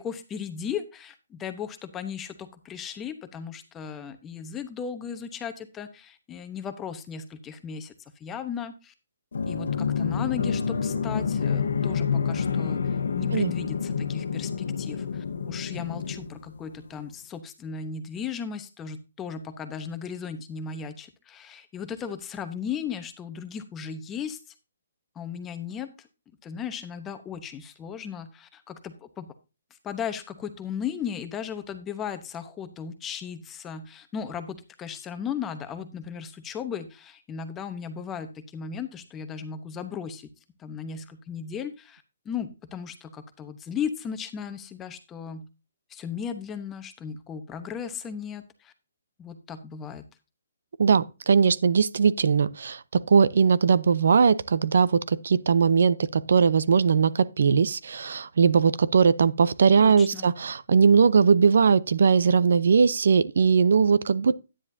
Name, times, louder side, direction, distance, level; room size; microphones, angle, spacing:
voice 1, 0.0-7.9 8.2-8.9 9.5-24.4 25.1-26.1 26.4-29.3 29.8-40.3 40.6-45.5 45.9-48.7 49.2-50.1 59.8-60.3, left 7 dB, 10° left, 0.9 m, -36 dB
sound 1, 9.3-16.9, left 6 dB, 85° left, 1.1 m, -28 dB
voice 2, 50.8-64.4, right 6 dB, 70° right, 0.6 m, -20 dB
10.0 x 9.7 x 2.7 m
hypercardioid pair, 165°, 0 cm